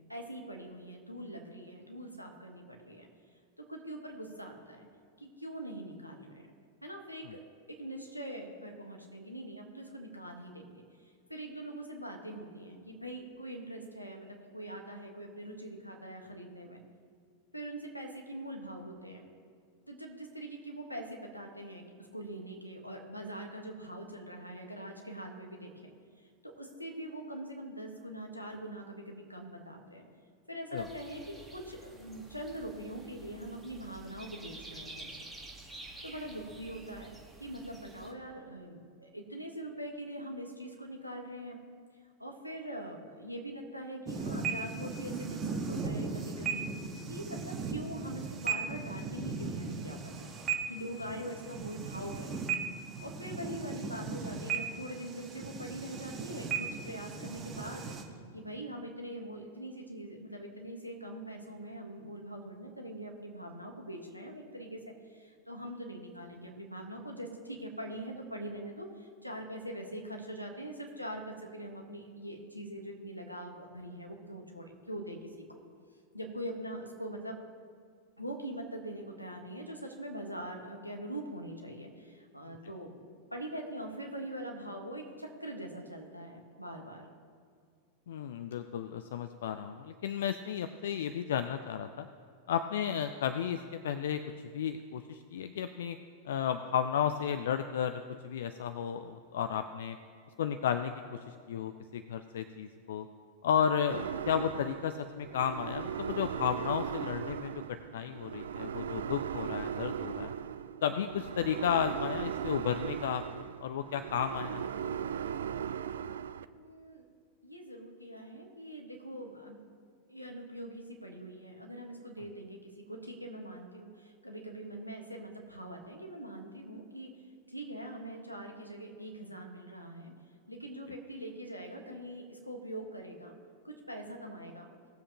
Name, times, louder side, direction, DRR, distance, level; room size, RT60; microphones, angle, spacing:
voice 1, 0.1-3.1 3.6-4.9 5.2-6.5 6.8-7.4 7.7-10.8 11.3-16.8 17.5-19.2 19.9-25.9 26.2-30.1 30.5-35.3 36.0-41.6 42.2-46.6 47.1-50.3 50.7-52.4 53.0-58.0 58.3-75.2 76.1-77.4 78.2-82.9 83.3-87.0 116.5-117.0 117.4-119.6 120.1-127.1 127.5-130.1 130.5-133.3 133.6-134.7, right 1 dB, 90° left, 2 dB, 1.4 m, -43 dB
sound 1, 30.7-38.1, right 2 dB, 5° right, 1.6 m, -50 dB
sound 2, 44.0-58.0, right 5 dB, 20° right, 1.4 m, -37 dB
voice 2, 88.1-92.1 92.5-94.2 94.5-96.0 96.3-100.0 100.4-103.1 103.4-107.5 107.9-110.3 110.8-114.7, left 8 dB, 60° left, 9 dB, 0.4 m, -33 dB
sound 3, 103.9-116.4, right 8 dB, 65° right, 0.3 m, -38 dB
18.5 x 7.3 x 2.9 m, 2.2 s
figure-of-eight pair, 90°, 0 cm